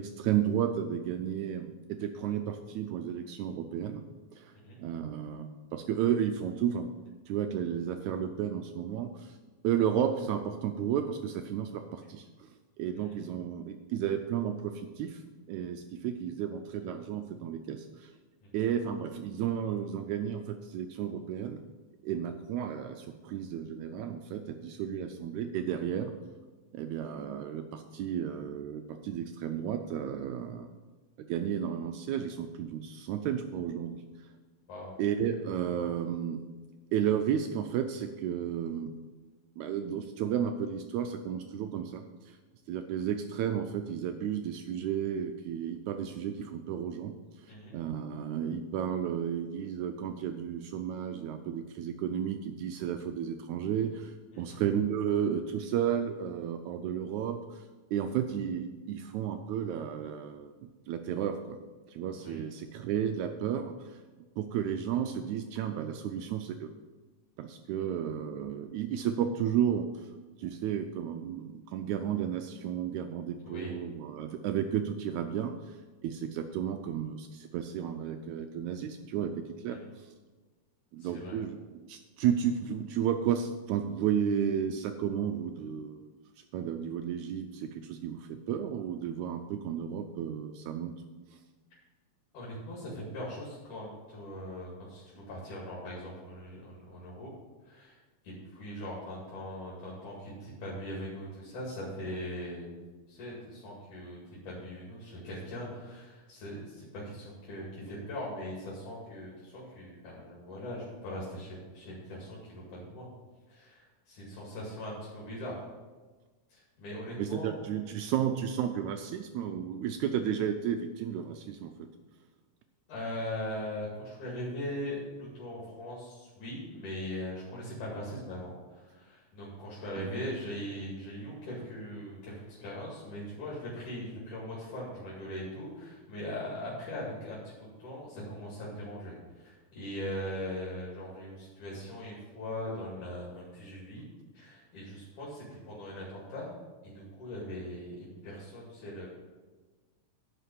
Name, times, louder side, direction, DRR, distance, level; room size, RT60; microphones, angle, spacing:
voice 1, 0.0-4.0 4.3-4.5 4.8-6.9 7.3-9.4 9.6-12.5 12.8-15.2 15.5-18.1 18.5-21.6 22.0-26.2 26.7-30.7 31.2-34.0 35.0-36.4 36.9-38.9 39.6-42.4 42.7-57.7 57.9-61.6 61.9-64.0 64.4-66.7 67.4-70.1 70.4-75.8 76.0-80.1 80.9-86.1 86.5-91.0 91.3-91.4 117.2-121.9 130.0-130.1, right 9 dB, 80° right, 7 dB, 1.7 m, -33 dB
voice 2, 73.4-73.7 79.7-79.9 81.0-81.4 92.3-97.3 97.7-98.0 98.2-102.8 103.1-104.2 104.4-113.1 113.5-115.6 116.5-117.5 122.9-137.4 137.8-144.0 144.3-146.5 146.8-149.1, equal, 70° left, -5 dB, 3.7 m, -40 dB
10.0 x 5.0 x 7.0 m, 1.3 s
omnidirectional pair, 3.7 m